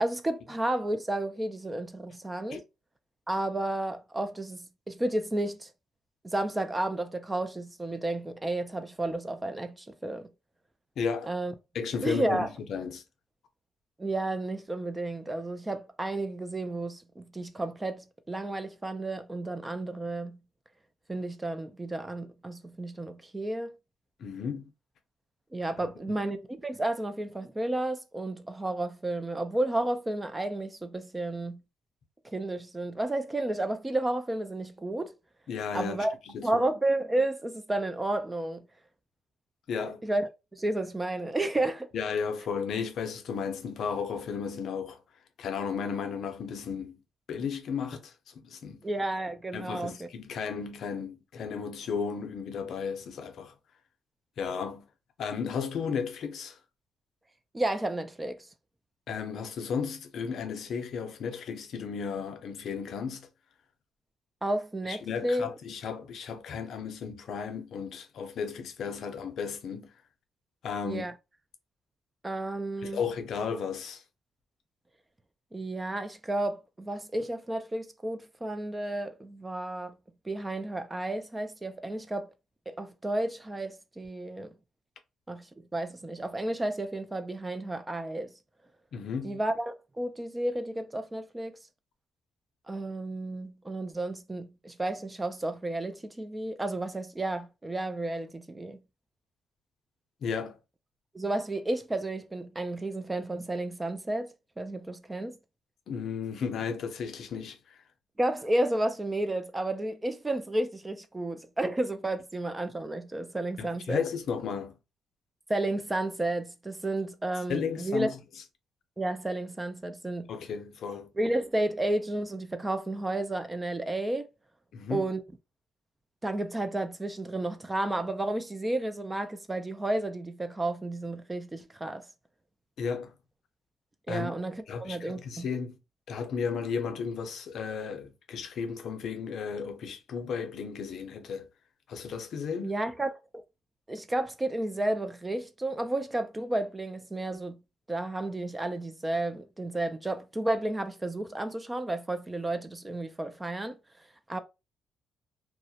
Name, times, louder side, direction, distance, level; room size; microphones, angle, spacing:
voice 1, 0.0-2.6 3.3-5.7 6.2-10.3 11.3-11.5 12.0-12.5 14.0-20.4 21.1-23.7 25.5-31.6 32.2-35.1 35.7-36.1 36.4-38.6 40.0-41.9 48.8-50.1 57.5-58.5 64.4-65.5 70.8-71.1 72.2-73.0 75.5-79.9 80.2-82.3 82.7-84.5 85.3-88.3 89.2-91.6 92.7-98.8 101.1-105.4 108.2-114.0 115.5-118.1 119.0-120.3 121.2-124.3 124.9-125.2 126.2-132.0 134.1-135.5 142.6-143.2 143.9-147.6 147.9-153.8 154.3-154.4, right 1 dB, 15° right, 0.3 m, -32 dB
voice 2, 11.0-11.3 11.7-13.0 24.2-24.6 26.1-26.2 35.5-36.0 36.3-36.6 39.7-40.0 41.9-45.0 45.4-47.0 47.3-48.8 49.5-53.5 54.4-54.9 55.2-56.6 59.1-63.3 64.9-69.9 70.6-71.0 72.8-74.0 88.9-89.4 100.2-100.6 105.9-107.8 113.6-114.7 117.5-118.2 120.3-121.1 124.7-125.1 132.8-133.1 134.1-134.3 134.7-135.8 136.1-141.5 141.9-142.7, left 6 dB, 65° left, 0.5 m, -34 dB
2.3 x 2.0 x 2.7 m
cardioid pair, 90°, 0 cm